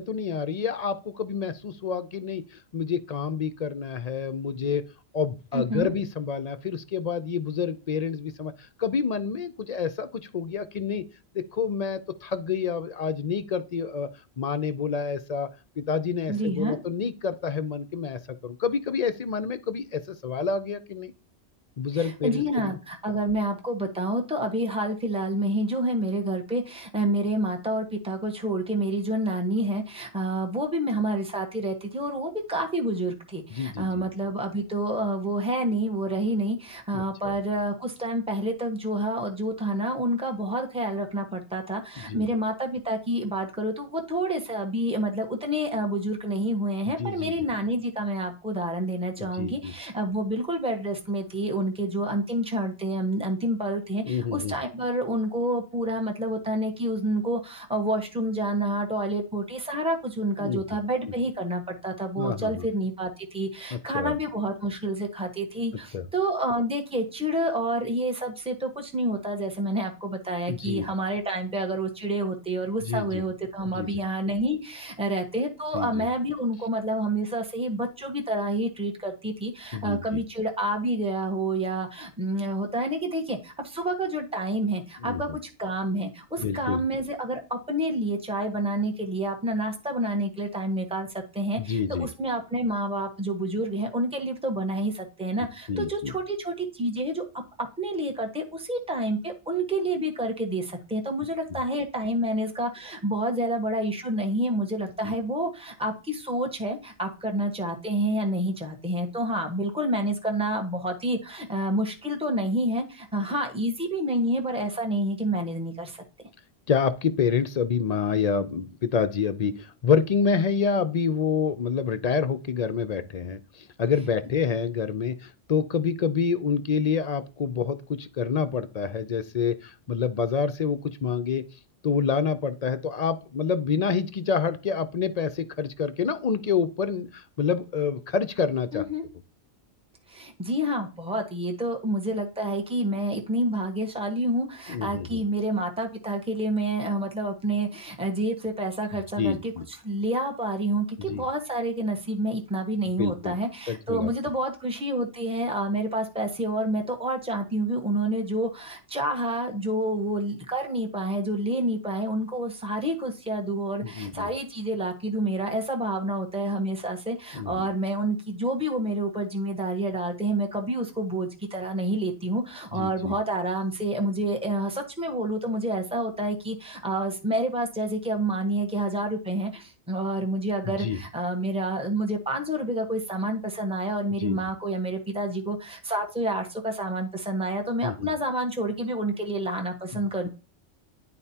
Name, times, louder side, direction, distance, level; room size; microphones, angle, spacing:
voice 1, 0.0-2.4 2.7-4.8 5.1-8.5 8.8-11.0 11.3-14.1 14.4-15.5 15.8-21.1 21.8-22.7 33.5-34.1 36.9-37.3 42.1-42.3 47.0-47.3 49.2-49.7 54.0-54.6 60.4-60.6 62.2-62.7 63.7-64.2 65.9-66.0 70.5-70.9 72.8-73.2 73.7-74.0 75.7-76.1 79.7-80.2 85.0-85.4 86.4-86.8 91.6-92.1 95.7-96.1 105.0-105.1 116.7-131.4 131.8-138.8 144.7-145.2 149.2-149.7 151.0-151.2 153.0-153.3 153.7-154.1 163.8-164.3 167.3-167.7 172.7-173.1 180.7-181.0 184.2-184.4 187.8-188.1 189.9-190.3, left 6 dB, 50° left, 0.5 m, -28 dB
voice 2, 5.5-5.9 16.3-16.8 21.9-85.3 85.6-97.2 97.8-116.0 138.7-139.0 140.1-190.3, right 1 dB, 5° right, 1.1 m, -28 dB
11.0 x 4.1 x 2.8 m
omnidirectional pair, 1.1 m